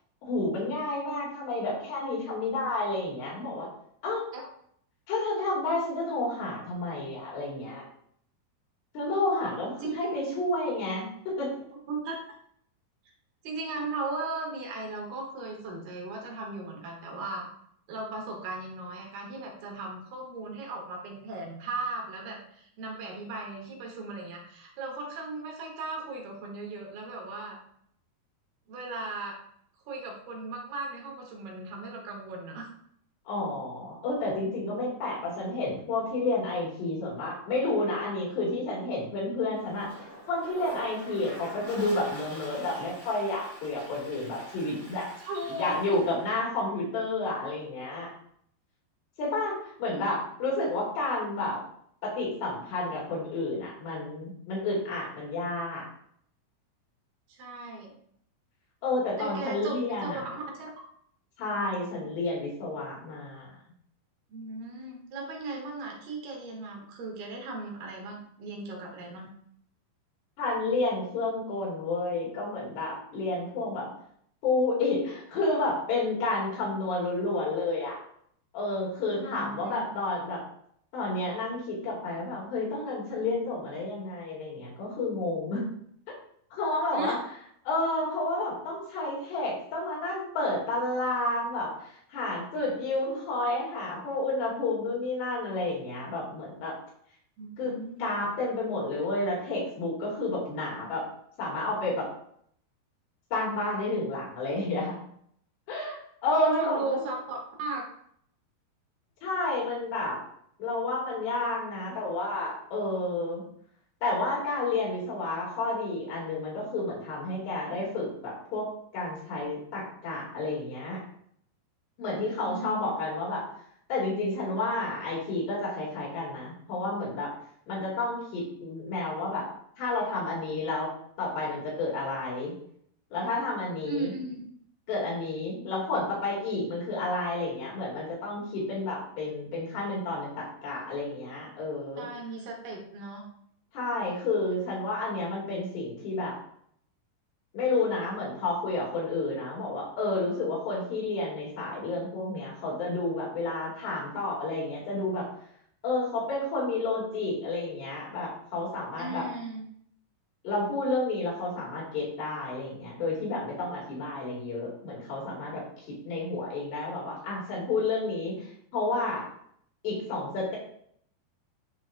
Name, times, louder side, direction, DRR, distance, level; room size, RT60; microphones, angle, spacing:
voice 1, 0.2-3.7 4.0-4.2 5.1-7.8 8.9-11.0 11.4-11.5 33.3-39.9 40.3-45.1 45.5-48.1 49.2-51.6 52.0-55.8 58.8-60.2 61.4-63.5 70.4-73.9 74.4-78.0 78.5-80.4 80.9-85.6 86.5-87.2 87.6-96.8 97.6-97.7 98.0-101.1 101.4-102.1 103.3-104.9 105.7-107.1 109.2-110.2 110.6-113.4 114.0-118.7 118.9-121.0 122.0-123.4 123.9-127.3 127.7-129.5 129.8-130.9 131.2-132.5 133.1-134.1 134.9-142.1 143.7-146.4 147.5-155.3 155.8-159.2 160.4-168.3 168.7-169.2 169.8-170.6, left 2 dB, 90° left, -5 dB, 4.5 m, -30 dB
voice 2, 11.9-12.2 13.4-17.5 17.9-27.6 28.7-29.3 29.9-32.7 45.2-45.8 49.9-50.1 57.3-57.9 59.2-59.7 60.0-60.7 64.3-69.3 79.2-79.9 86.9-87.2 97.4-98.1 106.4-107.8 122.4-122.9 133.8-134.4 142.0-143.2 159.0-159.7, right 2 dB, 70° right, 0 dB, 3.1 m, -37 dB
Toilet flush, 39.6-46.3, equal, 60° left, 0.5 m, -45 dB
9.7 x 4.1 x 2.5 m, 0.67 s
omnidirectional pair, 4.7 m